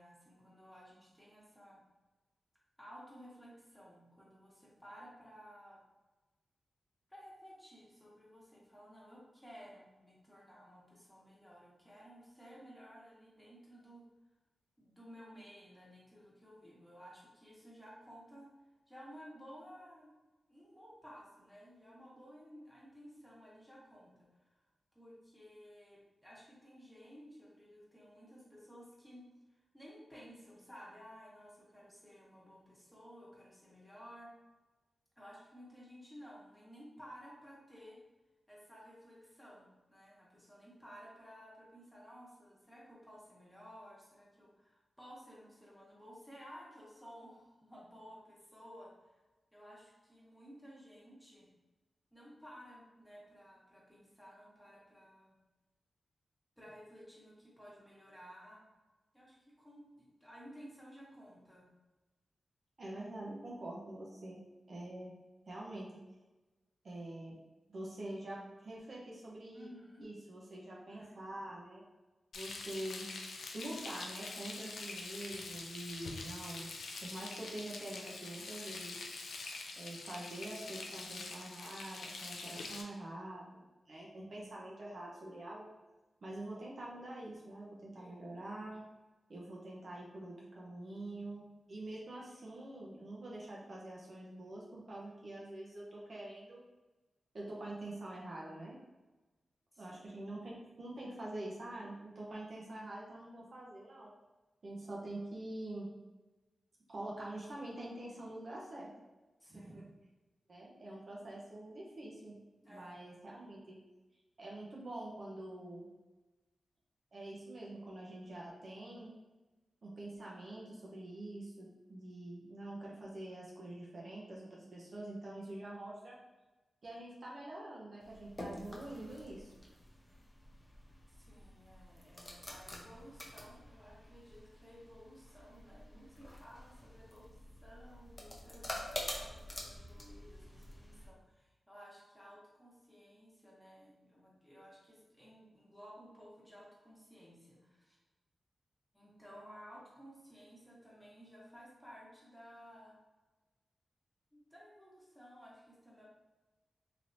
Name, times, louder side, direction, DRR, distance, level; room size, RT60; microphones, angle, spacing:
voice 1, 0.0-1.8 2.8-5.8 7.1-14.1 14.8-18.5 18.9-20.1 20.5-24.6 24.9-34.3 35.2-38.0 38.5-49.2 49.5-51.5 52.1-55.4 56.6-58.7 59.1-61.7 69.5-70.1 70.9-71.2 88.0-88.4 99.7-100.0 109.4-109.9 112.6-113.0 131.1-148.0 148.9-153.0 154.3-156.1, equal, 5° left, -6 dB, 1.3 m, -55 dB
voice 2, 62.8-64.4 64.7-65.1 65.5-65.9 66.8-67.3 67.7-69.7 70.0-71.8 72.3-73.1 73.5-76.7 77.0-79.0 79.8-85.7 86.2-88.8 89.3-96.6 97.3-98.8 99.8-104.1 104.6-105.9 106.9-108.9 109.5-109.8 110.5-112.4 112.7-113.8 114.4-115.9 117.1-119.1 119.8-126.2 126.8-129.5, right 1 dB, 60° right, -4 dB, 0.7 m, -45 dB
Frying (food), 72.3-82.8, left 3 dB, 90° left, 0.4 m, -45 dB
soup dripping into pot, 128.0-141.1, left 1 dB, 25° left, 0.7 m, -48 dB
3.3 x 2.9 x 2.6 m, 1.1 s
cardioid pair, 65°, 0 cm